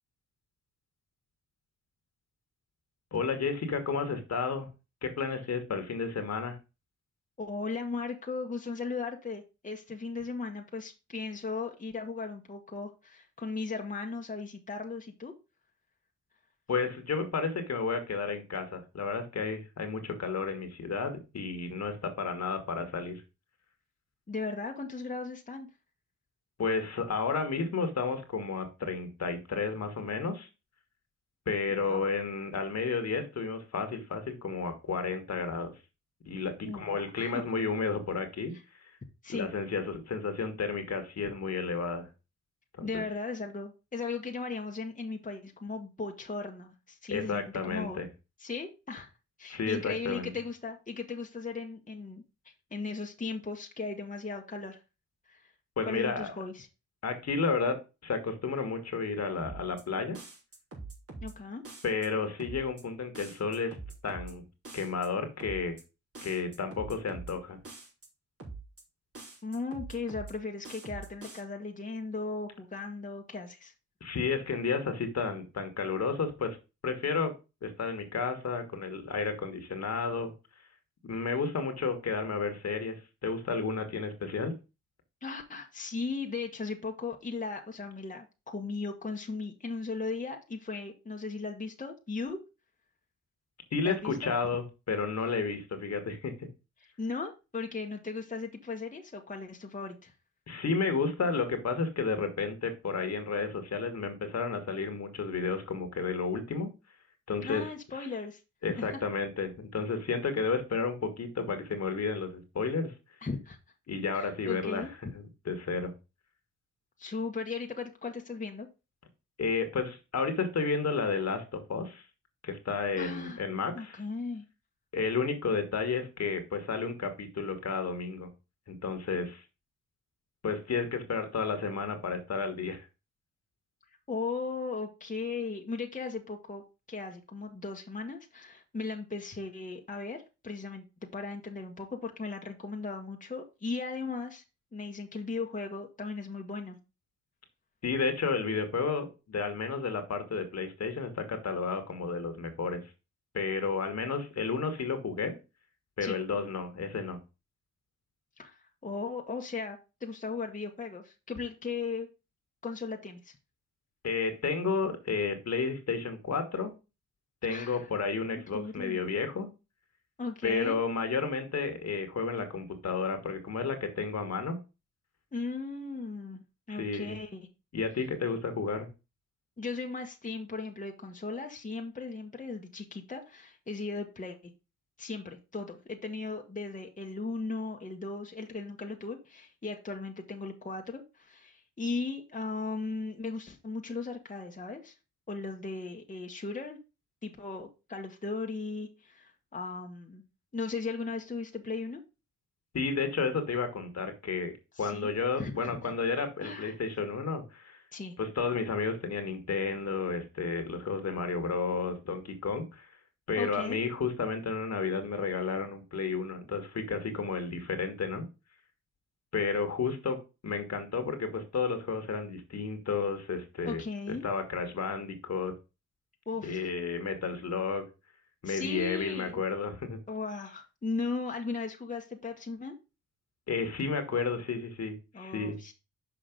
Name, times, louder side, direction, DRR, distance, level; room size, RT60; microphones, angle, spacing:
voice 1, 3.1-4.7 5.0-6.6 16.7-23.2 26.6-30.5 31.5-35.7 36.3-38.5 39.3-42.1 42.8-43.0 47.1-48.1 49.5-50.3 55.8-56.3 57.0-60.2 61.8-63.8 64.0-64.4 64.7-65.8 66.2-67.6 74.0-76.6 76.8-77.3 77.6-80.3 81.0-84.5 93.7-96.5 100.5-106.7 107.3-107.7 108.6-112.9 113.9-114.8 115.1-115.9 119.4-122.0 122.4-124.0 124.9-128.3 128.7-129.4 130.4-132.9 147.8-152.8 153.3-155.3 156.0-157.2 164.0-166.7 167.4-169.5 170.4-174.6 176.8-177.1 177.7-178.9 202.7-204.5 204.8-207.8 208.2-212.9 213.3-218.2 219.3-220.2 220.4-223.8 224.2-225.5 226.4-227.8 228.4-230.0 233.5-235.6, left 5 dB, 55° left, 7 dB, 1.7 m, -32 dB
voice 2, 7.4-15.3 24.3-25.7 31.7-32.0 36.7-37.4 39.2-39.5 42.8-48.0 48.4-49.1 49.4-54.8 55.3-55.4 55.8-56.7 61.2-61.6 69.4-73.7 85.2-92.4 93.8-94.3 97.0-100.1 107.4-108.4 108.8-108.9 113.2-113.6 114.1-114.9 117.0-118.7 123.0-123.4 123.7-124.4 134.1-136.6 136.9-140.8 141.1-144.4 144.7-146.8 156.0-156.2 158.4-162.1 162.6-163.4 167.5-167.9 168.5-169.0 170.2-170.8 175.3-177.5 179.6-184.5 185.0-194.9 195.3-196.8 197.2-200.2 200.5-202.0 204.8-205.8 206.4-206.8 207.9-208.1 213.4-213.8 223.6-224.2 226.3-226.7 228.4-229.4 230.1-232.8 235.1-235.7, left 4 dB, 25° left, 2 dB, 1.4 m, -37 dB
sound 1, 59.4-59.8 60.2-61.3 61.7-62.1 62.4-62.8 63.2-64.3 64.6-65.1 65.4-65.8 66.2-67.3 67.7-68.1 68.4-68.8 69.1-70.3 70.6-71.4, right 3 dB, 50° right, 3.7 m, -44 dB
6.1 x 5.0 x 5.2 m, 0.28 s
cardioid pair, 70°, 30 cm